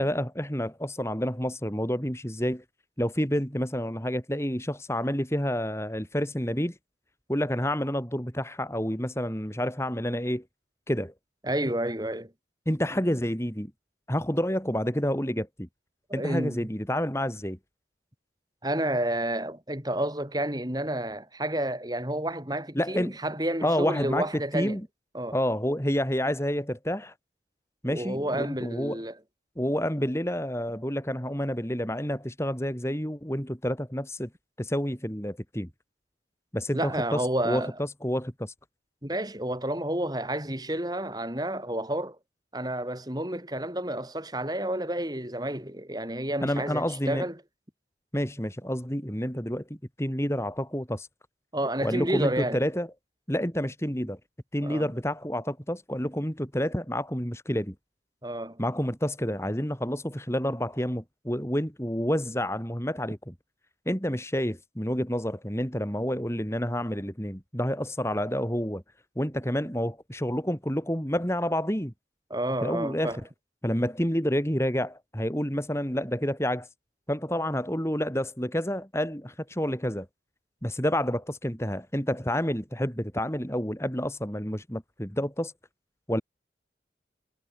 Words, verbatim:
بقى احنا اصلا عندنا في مصر الموضوع بيمشي ازاي؟ لو في بنت مثلا ولا حاجه، تلاقي شخص عمل لي فيها الفارس النبيل، يقول لك انا هعمل انا الدور بتاعها، او مثلا مش عارف هعمل انا ايه كده. ايوه ايوه ايوه. انت حاجه زي دي دي هاخد رايك وبعد كده هقول اجابتي. انت حاجه زي دي تتعامل معاها ازاي؟ انا انت قصدك يعني ان انا حاجه، يعني هو واحد معايا في لا التيم انت، حب يعمل اه شغل واحد معاك في لواحده تانية. التيم. اه. اه هو هي هي عايزه هي ترتاح، ماشي، وهو قام وانت وهو بال وهو قام بالليله، بيقول لك انا هقوم انا بالليله، مع انها بتشتغل زيك زيه وانتوا الثلاثه في نفس التساوي في ال- في التيم، بس انت واخد لا تاسك هو وواخد تاسك وواخد تاسك. ماشي، هو طالما هو عايز يشيلها عنها هو حر. انا بس المهم الكلام ده ما يأثرش عليا ولا باقي زمايلي، يعني هي مش انا عايزه انا قصدي ان، تشتغل. ماشي ماشي، قصدي ان انت دلوقتي التيم ليدر اعطاكوا تاسك اه انا وقال تيم لكم ليدر انتوا يعني. الثلاثه. لا انت مش تيم ليدر، التيم ليدر اه بتاعكم اعطاكوا تاسك وقال لكم انتوا الثلاثه معاكم المشكله دي، اه معاكم التاسك ده عايزين نخلصه في خلال اربع ايام، و- وانت ووزع المهمات عليكم. انت مش شايف من وجهة نظرك ان انت لما هو يقول لي ان انا هعمل الاثنين ده هيأثر على ادائه هو؟ وانت كمان، ما هو شغلكم كلكم مبني على بعضيه اه في الاول اه فاهم. والاخر. فلما التيم ليدر يجي يراجع هيقول مثلا لا ده كده في عجز، فانت طبعا هتقول له لا ده اصل كذا قال خد شغل كذا. بس ده بعد ما التاسك انتهى، انت تتعامل، تحب تتعامل الاول قبل اصلا ما, المش... ما تبداوا التاسك، ولا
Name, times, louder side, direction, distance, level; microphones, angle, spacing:
voice 1, 0.0-2.6 3.0-6.7 7.3-10.4 10.9-11.1 12.7-13.7 14.1-15.7 16.1-17.6 22.8-23.1 23.6-24.3 24.5-24.9 25.3-27.1 27.8-29.0 29.6-34.3 34.6-35.7 36.5-37.7 38.0-38.5 46.4-47.3 48.1-51.1 51.8-52.9 53.3-54.2 54.5-57.7 58.6-63.3 63.9-68.8 69.2-71.9 72.6-73.2 73.6-76.7 77.1-80.1 80.6-85.5 86.1-86.2, equal, 15° left, 5.7 m, -29 dB
voice 2, 11.4-12.3 16.2-16.7 18.6-24.8 25.1-25.4 27.9-29.2 36.7-37.7 39.0-42.2 42.5-47.4 51.5-52.6 54.6-54.9 58.2-58.6 72.3-73.2, right 1 dB, 20° right, 7.1 m, -30 dB
head